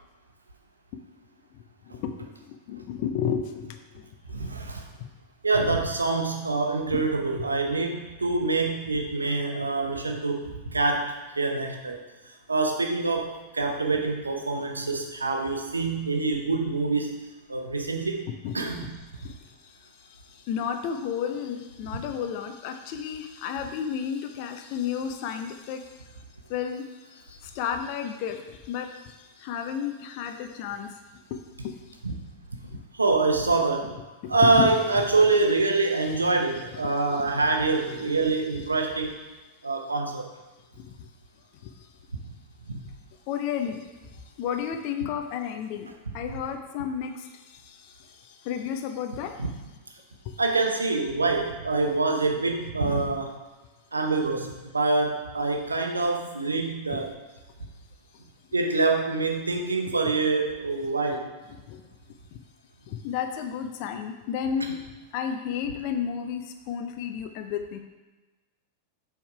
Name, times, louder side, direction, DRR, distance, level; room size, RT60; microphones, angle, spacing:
voice 1, 1.5-4.1 4.4-4.6 5.0-5.1 6.9-7.0 18.4-18.6 19.2-25.9 26.5-26.8 27.1-30.9 31.3-31.8 32.7-32.8 34.2-34.7 36.8-37.2 38.0-38.1 40.7-41.1 41.6-41.7 43.3-43.8 44.4-45.9 46.1-49.3 50.2-50.3 56.9-57.0 61.7-61.8 62.9-64.7 65.1-67.8, left 8 dB, 45° left, 6 dB, 0.6 m, -32 dB
voice 2, 4.3-4.8 5.4-12.0 12.5-17.2 17.5-18.2 18.5-19.0 32.0-32.1 32.7-34.0 34.3-39.2 39.6-40.2 42.6-42.8 49.4-49.5 50.4-53.4 53.9-57.1 58.5-61.3, right 3 dB, 80° right, 4 dB, 0.8 m, -25 dB
7.0 x 3.5 x 4.7 m, 1.2 s
figure-of-eight pair, 90°, 0 cm